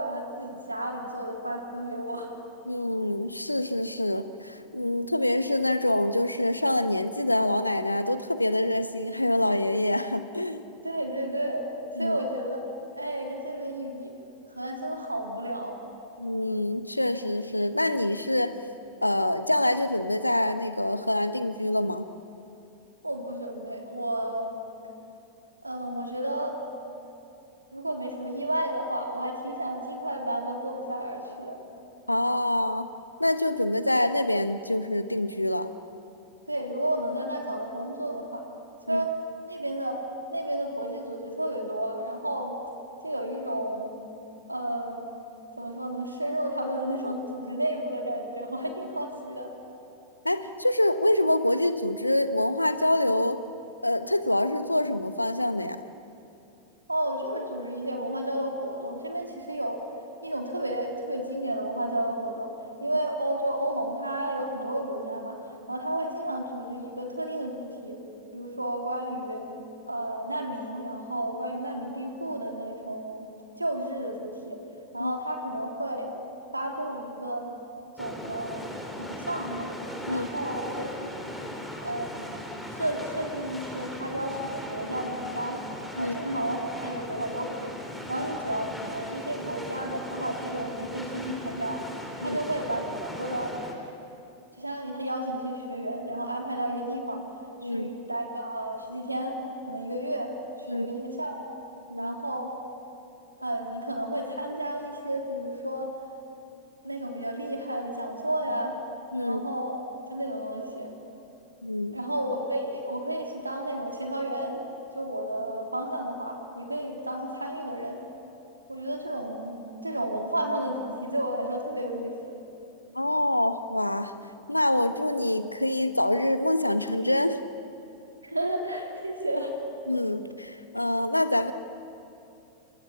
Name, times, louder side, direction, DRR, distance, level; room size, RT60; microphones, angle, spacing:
voice 1, 0.0-2.3 10.8-11.6 12.0-12.6 13.0-14.1 14.6-15.8 23.0-24.6 25.6-26.6 27.7-31.6 36.5-38.4 38.9-39.2 39.5-40.0 40.3-42.6 43.0-44.0 44.5-45.1 45.6-49.5 56.9-59.8 60.2-62.5 62.8-68.0 68.3-69.4 69.9-73.3 73.6-74.6 74.9-76.1 76.5-77.5 78.0-78.7 79.0-79.7 80.1-81.1 81.8-82.4 82.7-85.6 86.0-87.8 88.1-91.8 92.2-93.6 94.6-97.2 97.6-99.4 99.7-100.3 100.7-101.4 102.0-102.5 103.4-106.0 106.8-108.8 109.2-109.8 110.1-110.9 111.9-114.6 115.0-118.0 118.7-122.2 128.2-129.6, right 1 dB, 85° right, 2 dB, 3.6 m, -32 dB
voice 2, 2.6-10.6 12.0-12.2 16.2-18.5 19.0-22.0 32.1-32.9 33.2-35.7 38.9-39.0 50.2-53.4 53.8-55.8 75.0-75.1 80.1-80.3 86.0-86.2 92.2-92.4 97.6-97.9 100.7-100.9 101.9-102.1 109.1-109.4 111.6-112.0 122.9-124.1 124.5-127.4 129.9-131.5, left 1 dB, 85° left, 11 dB, 1.2 m, -26 dB
sound 1, 78.0-93.7, equal, ahead, 3.8 m, -39 dB
29.0 x 26.5 x 7.3 m, 2.8 s
figure-of-eight pair, 90°, 0 cm